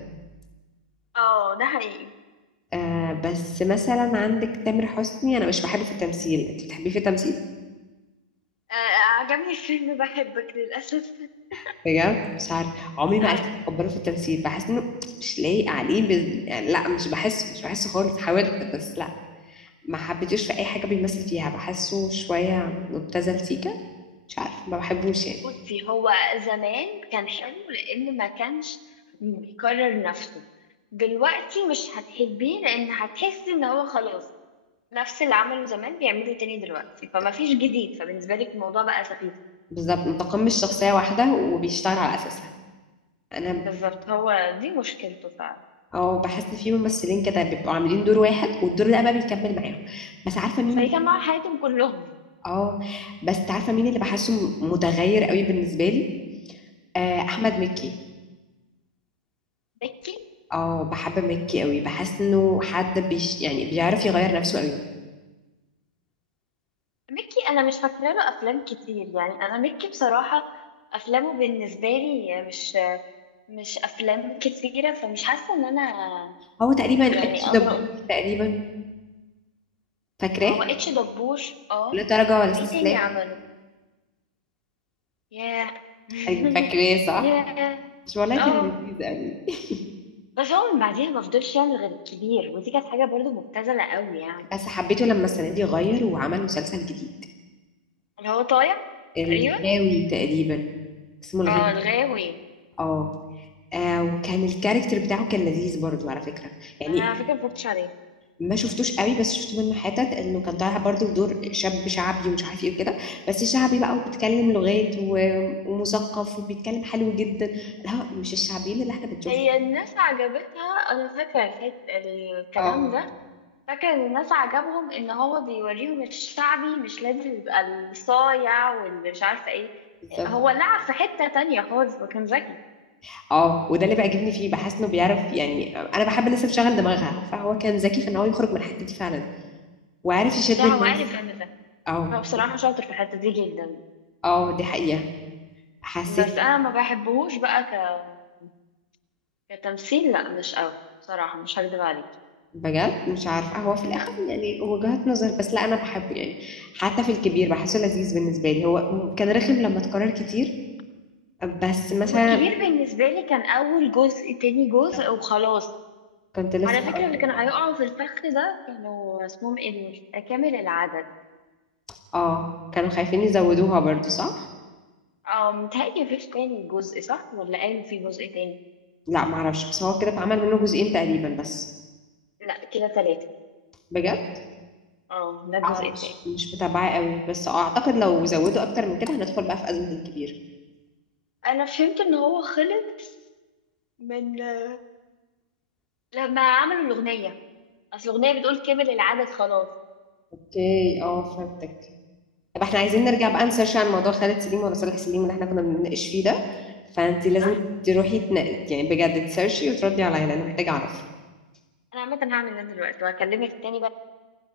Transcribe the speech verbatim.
اه، ده حقيقي. آه بس مثلا عندك تامر حسني، انا مش بحبه في التمثيل، انت بتحبيه في التمثيل؟ آه عجبني فيلم بحبك للأسف. بجد مش عارفه، عمري ما عرفت اه. اتقبله في التمثيل، بحس انه مش لايق عليه بز... يعني لا، مش بحسه مش بحسه خالص، حاولت بس لا، ما حبيتوش في اي حاجه بيمثل فيها، بحسه شويه مبتذل سيكا، مش عارفه ما بحبوش يعني. بصي، هو زمان كان حلو لأن ما كانش بيكرر نفسه. دلوقتي مش هتحبيه لأن هتحسي إن هو خلاص نفس اللي عمله زمان بيعمله تاني دلوقتي، فما فيش جديد، فبالنسبة لك الموضوع بقى سخيف. بالظبط، متقمص شخصيه واحده وبيشتغل على اساسها. انا بالظبط، هو دي مشكلته فعلا. اه بحس ان في ممثلين كده بيبقوا عاملين دور واحد والدور ده بقى بيكمل معاهم. بس عارفه مين اللي- فيجمعوا حياتهم كلهم. اه بس عارفه مين اللي بحسه م- متغير قوي بالنسبه لي؟ آه احمد مكي. بكي. اه بحب مكي قوي، بحس انه حد بيش يعني بيعرف يغير نفسه قوي. ميكي انا مش فاكره له افلام كتير، يعني انا ميكي بصراحه افلامه بالنسبه لي مش مش افلام كتيره، فمش حاسه ان انا هو تقريبا يعني اتش اقدر. دبور تقريبا، فاكراه؟ هو اتش دبور. لا اه. تراجع ولا وايه تاني استسلام. عمله؟ ياه. ايوه فاكراه صح. ياه. مش والله كان اه. لذيذ قوي. بس هو من بعديها ما فضلش يعمل غير الكبير، ودي كانت حاجه برضو مبتذله قوي يعني. بس حبيته لما السنه دي غير وعمل مسلسل جديد، اللي هو طايع تقريبا. الغاوي تقريبا، اسمه اه، الغاوي. الغاوي. اه آه، وكان الكاركتر بتاعه كان لذيذ برضو على فكرة انا على يعني. فكره ما اتفرجتش عليه. ما شفتوش قوي بس شفت منه حتت، انه كان طالع برضو بدور شاب شعبي ومش عارف ايه وكده، بس شعبي بقى وبيتكلم لغات و- ومثقف وبيتكلم حلو جدا، لا مش الشعبيين اللي احنا بنشوفهم. هي الناس عجبتها، انا فاكره الحت الكلام اه ده. فاكرة ان الناس عجبهم ان هو بيوريهم الشعبي مش لازم يبقى الصايع واللي مش عارفة ايه. بالظبط. هو لعب في حتة تانية خالص وكان ذكي. اه وده اللي بيعجبني فيه، بحس انه بيعرف يعني، انا بحب الناس اللي بتشغل دماغها، فهو كان ذكي في ان هو يخرج من الحته دي فعلا وعارف يشد بصراحة هو الناس. عارف يعمل ده. اه هو بصراحة شاطر في الحتة دي جدا. اه دي حقيقه، بس حسيت. انا ما بحبهوش بقى ك... كتمثيل، لا مش قوي بصراحة، مش هكدب عليك. بجد مش عارفة، هو في الآخر يعني وجهات نظر، بس لا أنا بحبه يعني، حتى في الكبير بحسه لذيذ بالنسبة لي، هو كان رخم لما اتكرر كتير، بس هو مثلا. الكبير بالنسبة لي كان أول جزء تاني جزء وخلاص. كنت على لسه فكرة اللي هقول. كانوا هيقعوا في الفخ ده كانوا اسمهم ايه دول، كامل العدد. اه كانوا خايفين يزودوها برضو صح؟ اه، متهيألي مفيش تاني جزء، صح ولا قالوا في جزء تاني؟ لا معرفش، بس هو كده اتعمل منه جزئين تقريبا بس. لا، كده تلاتة. بجد؟ اه، ده اه الجزء مش التاني. مش متابعة قوي، بس اعتقد لو زودوا اكتر من كده هندخل بقى في أزمة الكبير. انا فهمت ان هو خلص من لما عملوا الاغنية. اصل الاغنية بتقول كمل العدد خلاص. اوكي اه فهمتك. طب احنا عايزين نرجع بقى نسيرش عن موضوع خالد سليم ولا صالح سليم اللي احنا كنا بنناقش فيه ده، فانت لازم صح. تروحي تن... يعني بجد تسيرشي وتردي عليا لان محتاجه اعرف. انا عامة هعمل ده دلوقتي وهكلمك تاني بقى.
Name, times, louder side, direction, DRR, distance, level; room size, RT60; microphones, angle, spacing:
voice 1, 1.1-2.1 8.7-11.3 11.6-11.7 13.2-13.5 25.4-28.8 29.2-30.4 30.9-34.2 34.9-36.8 37.1-39.3 43.5-45.6 50.7-52.2 59.8-60.2 67.1-70.4 70.9-73.0 73.5-76.3 77.1-77.9 80.4-82.0 82.5-83.3 85.3-85.7 86.1-86.7 87.2-87.9 88.3-88.7 90.4-94.5 98.2-98.8 99.3-99.7 101.4-102.4 106.9-107.9 119.3-123.1 123.7-129.7 130.1-132.6 140.6-141.5 142.1-143.8 146.1-148.5 149.5-150.7 151.1-152.0 153.8-154.1 162.0-165.7 166.6-171.0 175.2-178.6 182.4-183.2 185.1-186.1 191.4-193.1 194.0-194.8 196.1-197.3 197.9-199.7 207.4-207.5 211.9-213.9, left 10 dB, 80° left, 11 dB, 1.7 m, -24 dB
voice 2, 2.7-7.4 11.5-13.4 13.7-14.8 15.2-19.1 19.6-23.8 24.4-25.4 39.7-42.4 43.3-43.7 45.9-50.9 52.4-56.0 56.9-57.9 60.5-64.8 76.6-77.7 78.1-78.6 80.2-80.6 81.9-83.0 86.3-87.2 88.1-89.8 94.5-97.1 99.2-100.7 101.2-101.7 102.8-103.1 103.7-107.1 108.4-119.3 122.6-122.9 130.2-130.3 133.0-139.3 140.0-140.9 141.9-142.1 144.2-145.1 145.8-146.2 152.5-160.5 161.4-162.4 166.3-167.0 172.1-172.5 172.7-174.5 179.1-181.7 183.9-184.2 185.6-190.3 200.5-201.7 202.5-206.4 206.9-207.6 207.8-211.0, left 4 dB, 10° left, 4 dB, 2.6 m, -24 dB
28.0 x 16.5 x 10.0 m, 1.2 s
hypercardioid pair, 145°, 5 cm